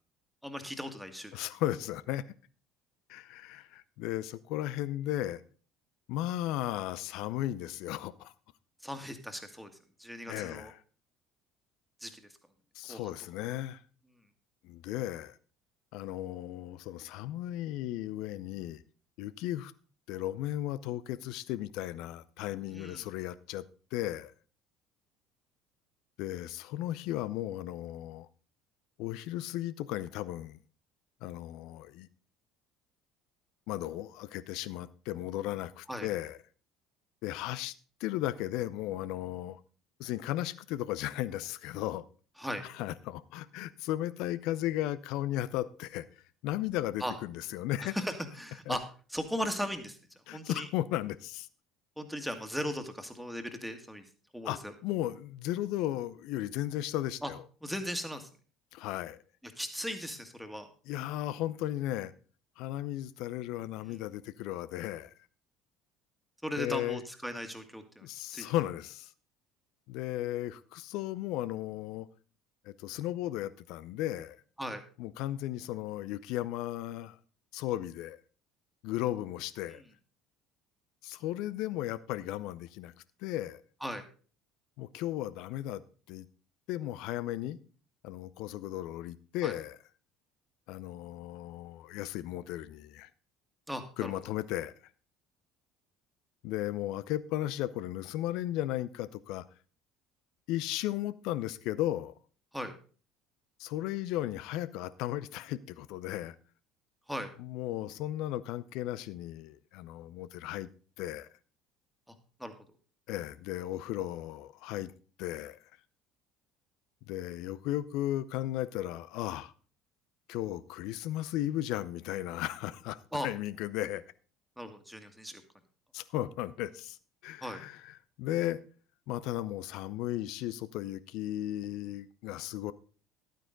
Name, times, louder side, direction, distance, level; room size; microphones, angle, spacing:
voice 1, 0.4-1.4 8.8-9.7 10.0-10.7 12.0-12.2 12.9-13.1 22.7-23.1 35.9-36.1 42.4-42.6 47.0-47.1 47.8-48.8 49.1-50.0 50.3-50.7 52.0-54.0 54.3-54.7 57.2-57.3 57.6-58.3 59.4-60.7 66.4-68.5 74.6-74.8 79.7-79.8 83.8-84.0 89.4-89.5 93.7-94.1 102.5-102.8 107.1-107.3 112.4-112.5 123.1-123.3 124.6-125.4 127.4-127.6, equal, ahead, 1.9 m, -37 dB
voice 2, 1.3-2.2 3.1-5.4 6.1-8.3 10.3-10.8 12.7-13.8 14.6-15.3 15.9-18.8 19.2-19.7 20.1-23.6 23.9-24.3 26.2-28.3 29.0-30.6 31.2-32.1 33.7-36.4 37.2-37.7 38.0-39.6 40.0-42.0 42.6-48.0 48.7-48.8 50.3-51.5 54.4-57.4 58.7-59.2 60.9-62.1 62.6-65.1 66.6-67.0 68.0-69.1 69.9-72.1 72.6-74.4 75.0-77.2 77.5-78.2 78.8-79.8 81.0-82.9 83.2-83.6 84.8-85.8 86.1-86.3 86.7-87.6 88.0-89.8 90.7-93.1 94.0-94.7 96.4-99.4 100.5-102.1 103.6-106.4 107.4-110.7 111.0-111.3 113.1-114.9 115.2-115.6 117.1-119.5 120.3-124.0 125.9-127.0 127.2-128.6 129.1-132.7, left 14 dB, 65° left, 0.5 m, -35 dB
12.0 x 9.2 x 3.9 m
hypercardioid pair, 65°, 0 cm